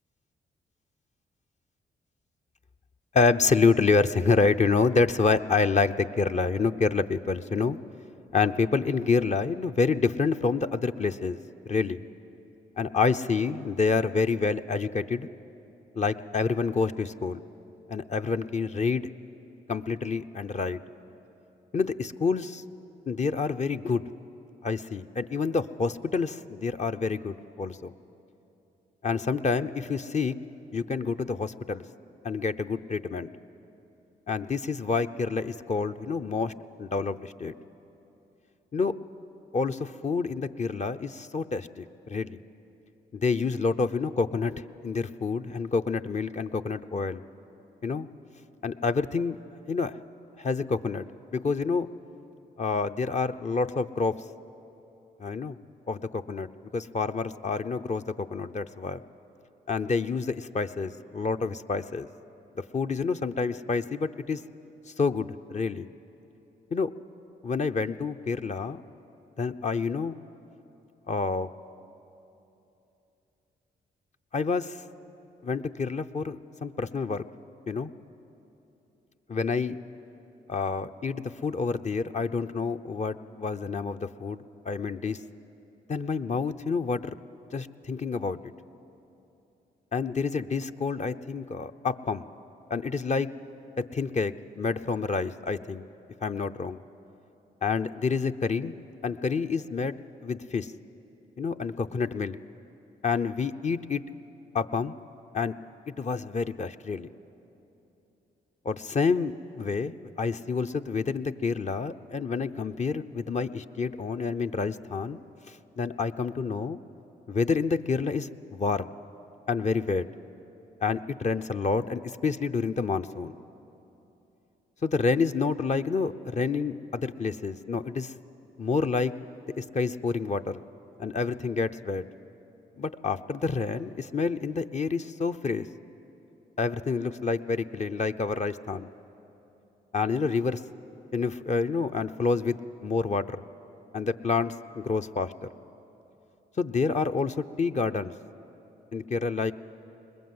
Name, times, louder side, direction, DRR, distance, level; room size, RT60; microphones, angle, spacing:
voice 1, 3.1-7.8 8.3-11.4 11.7-12.0 12.8-15.3 15.9-17.4 17.9-19.1 19.7-20.8 21.7-22.6 23.1-24.0 24.6-27.9 29.0-30.3 30.7-31.8 32.2-33.3 34.3-36.5 36.8-37.5 38.7-38.9 39.5-42.4 43.1-47.2 47.8-48.1 48.6-49.4 49.7-50.0 50.4-51.0 51.3-51.9 52.6-54.1 55.2-55.6 55.9-56.5 56.7-59.0 59.7-62.1 62.5-64.4 65.0-65.9 66.7-66.9 67.4-68.8 69.4-70.1 71.1-71.5 74.3-74.8 75.4-77.2 77.7-77.9 79.3-79.8 80.5-85.2 85.9-87.2 87.5-88.4 89.9-92.2 92.7-93.3 93.8-95.9 96.2-96.8 97.6-98.7 99.0-100.7 101.4-102.4 103.0-104.0 104.5-104.9 105.3-105.5 106.0-107.1 108.6-115.2 115.5-116.8 117.3-118.9 119.5-120.1 120.8-123.3 124.8-128.1 128.6-129.1 129.6-130.6 131.0-132.0 132.8-135.7 136.6-138.9 139.9-140.6 141.1-143.4 143.9-145.3 146.6-148.1 148.9-149.5, left 4 dB, 40° left, 8 dB, 0.7 m, -28 dB
21.0 x 20.5 x 7.9 m, 3.0 s
supercardioid pair, 55°, 19 cm